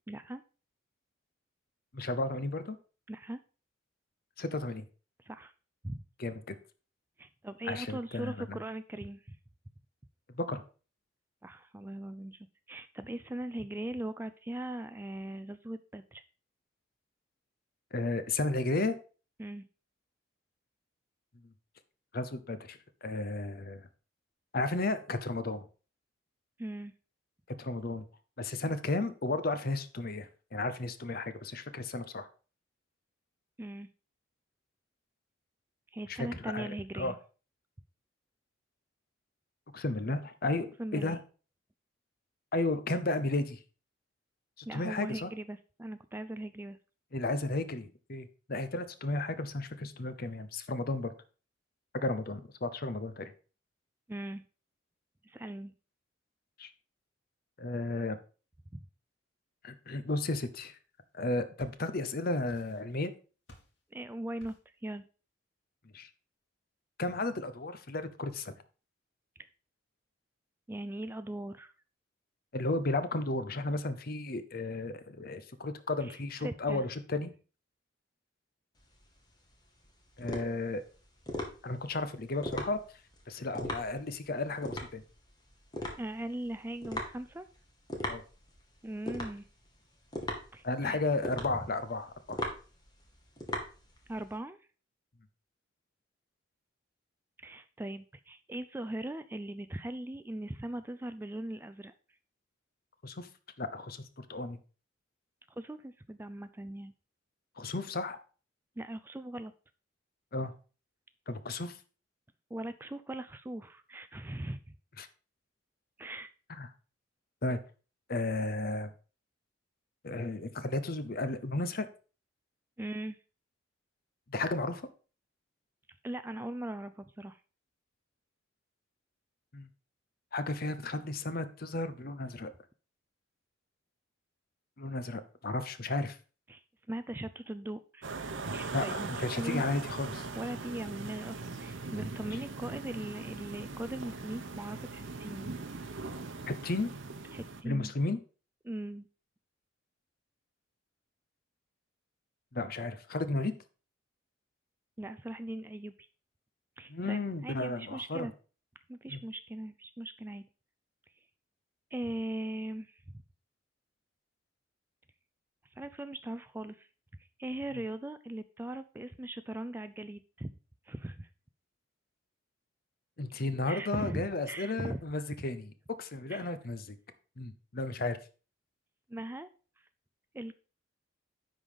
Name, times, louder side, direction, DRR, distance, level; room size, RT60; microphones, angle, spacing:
voice 1, 0.1-0.4 3.1-3.4 5.2-5.5 5.8-6.0 7.2-9.4 11.4-12.4 12.7-16.2 19.4-19.6 26.6-26.9 33.6-33.9 35.9-37.2 40.8-41.2 44.7-46.8 54.1-54.4 55.2-55.7 58.7-58.8 63.9-64.5 64.8-65.0 70.7-71.7 76.0-76.8 86.0-87.5 88.8-89.5 90.5-91.0 94.1-94.6 97.4-101.9 105.6-106.9 108.8-109.5 112.5-114.7 116.0-116.3 122.8-123.2 126.0-127.4 136.5-136.6 136.9-138.1 138.5-139.1 139.4-139.7 140.3-145.5 147.3-147.9 148.6-149.1 155.0-155.9 156.8-158.3 158.9-160.4 161.9-163.0 165.8-166.9 167.4-170.5 170.9-171.3 173.7-175.0 176.3-176.5 179.1-179.5 180.3-180.5, right 1 dB, 10° right, 12 dB, 0.3 m, -40 dB
voice 2, 1.9-2.8 4.4-4.8 6.2-6.6 7.7-8.6 10.3-10.6 17.9-18.9 22.1-23.9 24.5-25.6 27.6-28.0 28.4-32.3 36.1-36.7 36.9-37.1 39.7-41.2 42.5-43.6 44.6-45.3 47.1-51.1 51.9-53.3 56.6-56.7 57.6-58.2 59.6-60.8 61.1-63.1 65.9-66.1 67.0-68.5 72.5-77.3 80.2-80.8 81.6-82.8 83.3-85.0 88.0-88.2 90.6-92.4 103.0-103.3 103.6-104.6 107.6-108.2 110.3-110.5 111.3-111.8 115.0-115.1 116.5-116.7 117.4-117.6 118.1-118.9 120.0-121.9 124.3-124.8 129.5-129.7 130.3-132.5 134.8-136.2 138.7-140.3 142.2-142.4 146.5-146.9 147.6-148.2 152.5-153.5 156.9-158.3 159.1-159.2 173.2-175.7 176.0-177.0 177.4-178.2, left 2 dB, 50° left, 12 dB, 0.8 m, -33 dB
sound 1, 61.2-62.1 62.5-63.1 63.5-63.8 64.4-64.8, equal, 75° left, 1.9 m, -57 dB
sound 2, 78.8-94.3, left 1 dB, 20° left, 1.5 m, -40 dB
sound 3, 138.0-147.6, right 3 dB, 75° right, 0.9 m, -40 dB
9.9 x 3.9 x 5.0 m, 0.36 s
head